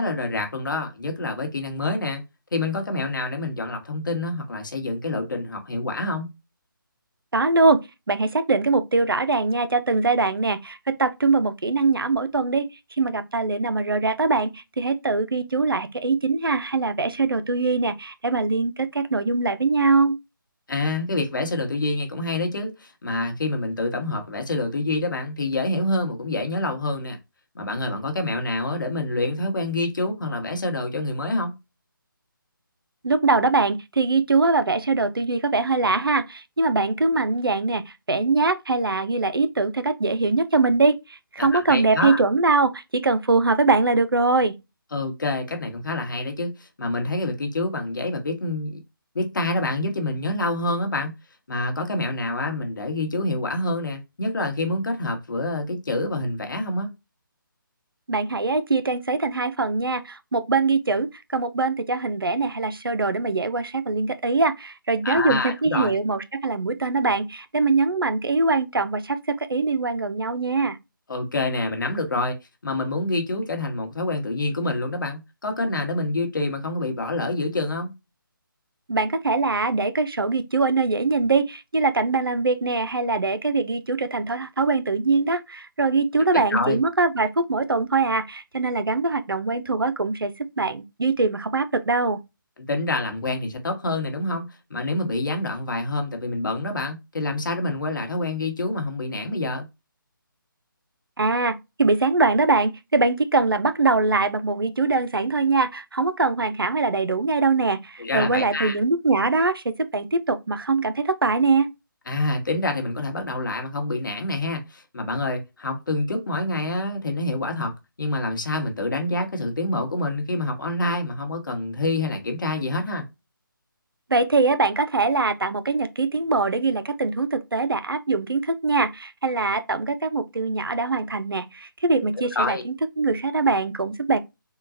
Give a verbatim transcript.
là rời rạc luôn đó, nhất là với kỹ năng mới nè. Thì mình có cái mẹo nào để mình chọn lọc thông tin á, hoặc là xây dựng cái lộ trình học hiệu quả không? Có luôn, bạn hãy xác định cái mục tiêu rõ ràng nha cho từng giai đoạn nè, rồi tập trung vào một kỹ năng nhỏ mỗi tuần đi. Khi mà gặp tài liệu nào mà rời rạc đó bạn, thì hãy tự ghi chú lại cái ý chính ha, hay là vẽ sơ đồ tư duy nè, để mà liên kết các nội dung lại với nhau. À, cái việc vẽ sơ đồ tư duy nghe cũng hay đó chứ. Mà khi mà mình tự tổng hợp và vẽ sơ đồ tư duy đó bạn, thì dễ hiểu hơn mà cũng dễ nhớ lâu hơn nè. Mà bạn ơi, bạn có cái mẹo nào á để mình luyện thói quen ghi chú hoặc là vẽ sơ đồ cho người mới không? Lúc đầu đó bạn thì ghi chú á và vẽ sơ đồ tư duy có vẻ hơi lạ ha, nhưng mà bạn cứ mạnh dạn nè, vẽ nháp hay là ghi lại ý tưởng theo cách dễ hiểu nhất cho mình đi. À, Không có cần hay đẹp hay đó. chuẩn đâu, chỉ cần phù hợp với bạn là được rồi. OK, cách này cũng khá là hay đó chứ. Mà mình thấy cái việc ghi chú bằng giấy và viết, viết tay đó bạn, giúp cho mình nhớ lâu hơn á bạn. Mà có cái mẹo nào á mình để ghi chú hiệu quả hơn nè, nhất là khi muốn kết hợp giữa cái chữ và hình vẽ không á? Bạn hãy á, chia trang giấy thành hai phần nha, một bên ghi chữ, còn một bên thì cho hình vẽ này hay là sơ đồ để mà dễ quan sát và liên kết ý á. Rồi nhớ dùng thêm À, ký đúng rồi. hiệu, màu sắc hay là mũi tên đó bạn, để mà nhấn mạnh cái ý quan trọng và sắp xếp các ý liên quan gần nhau nha. OK nè, mình nắm được rồi. Mà mình muốn ghi chú trở thành một thói quen tự nhiên của mình luôn đó bạn. Có cách nào để mình duy trì mà không có bị bỏ lỡ giữa chừng không? Bạn có thể là để cái sổ ghi chú ở nơi dễ nhìn đi, như là cạnh bàn làm việc nè, hay là để cái việc ghi chú trở thành thói thói quen tự nhiên đó. Rồi ghi chú Mình đó biết bạn chỉ rồi. mất á, vài phút mỗi tuần thôi à, cho nên là gắn với hoạt động quen thuộc á, cũng sẽ giúp bạn duy trì mà không áp lực đâu. Tính ra làm quen thì sẽ tốt hơn nè, đúng không? Mà nếu mà bị gián đoạn vài hôm tại vì mình bận đó bạn, thì làm sao để mình quay lại thói quen ghi chú mà không bị nản bây giờ? À, khi bị gián đoạn đó bạn, thì bạn chỉ cần là bắt đầu lại bằng một ghi chú đơn giản thôi nha, không có cần hoàn hảo hay là đầy đủ ngay đâu nè. Thì ra Rồi là quay vậy lại từ ta. những bước nhỏ đó sẽ giúp bạn tiếp tục mà không cảm thấy thất bại nè. À, tính ra thì mình có thể bắt đầu lại mà không bị nản nè ha. Mà bạn ơi, học từng chút mỗi ngày á thì nó hiệu quả thật, nhưng mà làm sao mình tự đánh giá cái sự tiến bộ của mình khi mà học online mà không có cần thi hay là kiểm tra gì hết ha? Vậy thì á, bạn có thể là tạo một cái nhật ký tiến bộ để ghi lại các tình huống thực tế đã áp dụng kiến thức nha, hay là tổng kết các mục tiêu nhỏ đã hoàn thành nè. Cái việc mà Được chia sẻ lại rồi. kiến thức với người khác đó bạn cũng giúp bạn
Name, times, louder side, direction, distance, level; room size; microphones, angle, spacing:
voice 1, 0.0-2.2 2.5-6.3 20.7-27.2 27.5-31.5 41.4-42.2 44.9-48.8 49.1-51.1 51.5-56.9 65.0-66.0 71.1-72.3 72.6-77.9 86.2-86.8 92.7-99.7 108.0-108.8 112.1-117.7 118.0-123.0 132.3-132.6, left 2 dB, 60° left, 1.0 m, -27 dB
voice 2, 7.3-7.8 8.1-12.7 13.0-20.2 33.0-44.5 58.1-70.8 78.9-92.2 101.2-111.7 124.1-134.2, right 3 dB, 90° right, 0.5 m, -22 dB
3.7 x 2.2 x 2.5 m
figure-of-eight pair, 150°, 12 cm